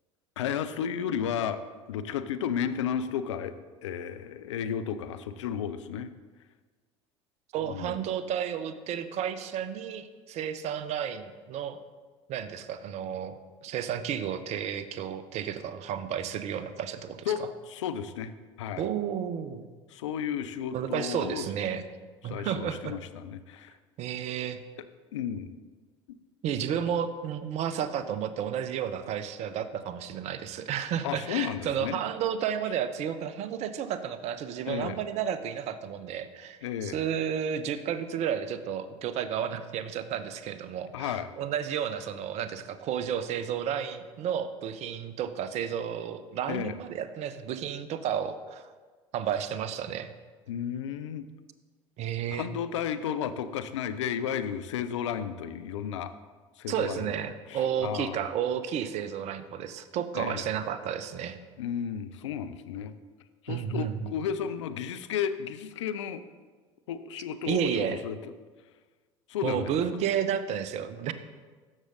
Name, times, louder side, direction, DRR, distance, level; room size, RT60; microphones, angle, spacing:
voice 1, 0.4-3.5 3.8-6.1 7.7-7.9 17.3-18.3 18.6-18.9 19.9-21.4 22.2-23.8 25.1-25.6 31.0-32.0 34.7-35.0 36.6-37.0 40.9-41.3 46.5-46.8 50.5-51.3 52.3-56.1 56.6-57.1 57.5-58.2 60.1-60.4 61.6-62.9 63.4-66.2 66.9-68.2 69.3-69.7, left 8 dB, 70° left, 10 dB, 0.5 m, -33 dB
voice 2, 7.5-11.8 12.3-17.3 18.8-19.7 20.7-21.8 22.2-22.9 24.0-24.6 26.4-48.7 49.1-50.1 52.0-52.5 56.7-61.4 63.5-64.1 67.5-68.0 69.4-71.1, right 9 dB, 45° right, 12 dB, 0.6 m, -32 dB
13.5 x 6.3 x 2.6 m, 1.4 s
figure-of-eight pair, 65°, 16 cm